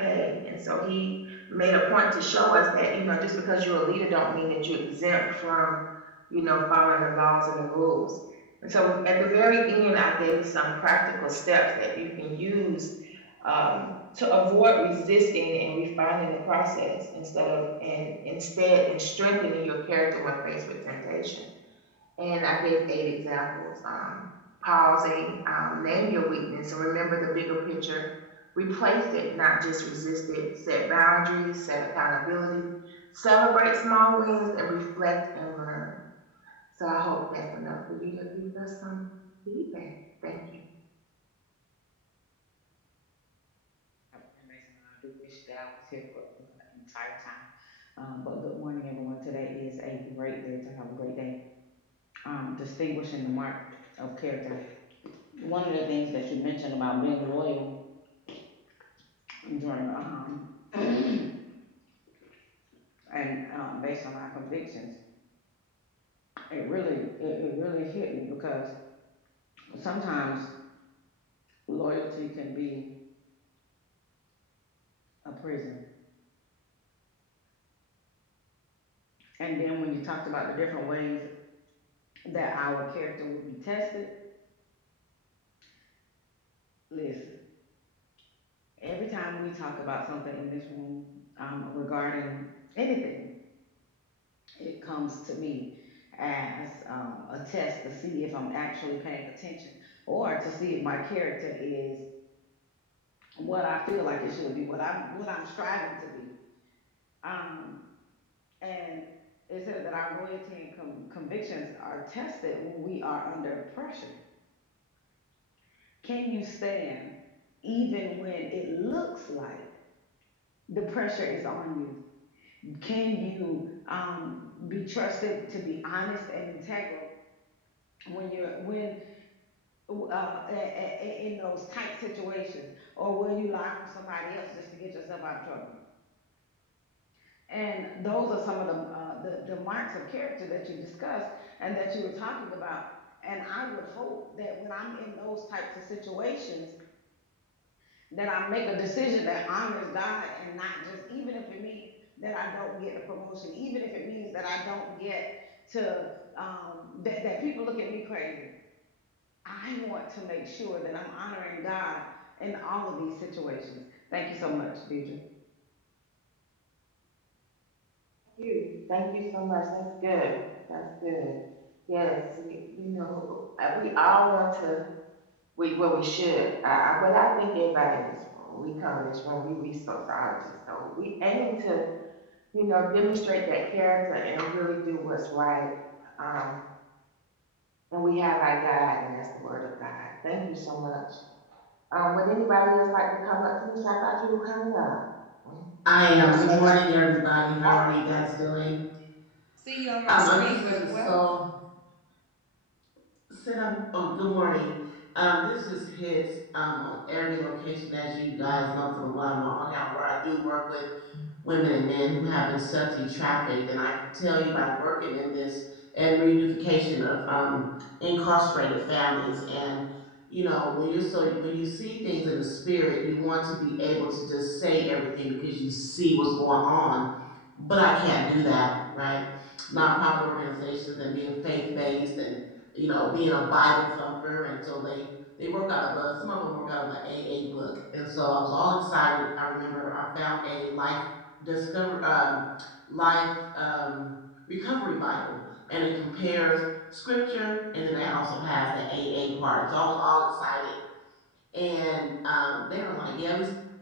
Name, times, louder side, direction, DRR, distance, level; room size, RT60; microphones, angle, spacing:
voice 1, 0.0-5.8 6.3-8.1 8.6-13.9 14.2-21.4 22.2-24.2 24.6-28.0 28.6-32.7 33.2-36.0 36.8-39.0 39.5-39.9 40.2-40.4 168.4-170.3 170.7-171.4 171.9-174.8 175.6-181.9 182.5-185.7 186.2-186.6 187.9-191.2 191.9-195.1 195.4-195.7 196.2-196.8 197.6-197.8 199.7-201.1, right 2 dB, 85° right, 1 dB, 0.5 m, -26 dB
voice 2, 44.4-46.3 46.7-51.3 52.2-53.6 53.9-54.7 55.3-57.7 58.3-58.4 59.4-60.4 60.7-61.3 62.2-62.3 63.1-64.9 66.5-68.7 69.7-70.5 71.7-72.9 75.2-75.8 79.4-81.3 82.2-84.1 86.9-87.4 88.8-91.1 91.4-92.5 92.8-93.3 94.5-102.0 103.4-106.3 107.2-107.8 108.6-109.1 109.5-114.1 116.0-117.1 117.6-119.6 120.7-122.0 122.4-127.1 128.1-129.2 129.9-135.8 137.2-142.8 143.2-146.7 148.1-151.9 152.2-158.5 159.4-162.0 162.4-163.8 164.1-165.2, left 3 dB, 75° left, 0 dB, 0.3 m, -34 dB
voice 3, 195.8-198.8 199.7-201.4 203.3-204.7 205.1-206.2 206.5-210.8 211.1-215.6 215.9-217.6 218.0-219.8 220.3-227.0 227.6-228.7 228.9-232.3 232.7-235.0 235.4-241.0 241.4-242.4 242.9-243.3 243.5-244.1 244.5-245.4 245.7-246.6 246.9-250.7 251.5-253.5, equal, 45° left, -7 dB, 0.6 m, -26 dB
2.6 x 2.0 x 2.8 m, 1.0 s
head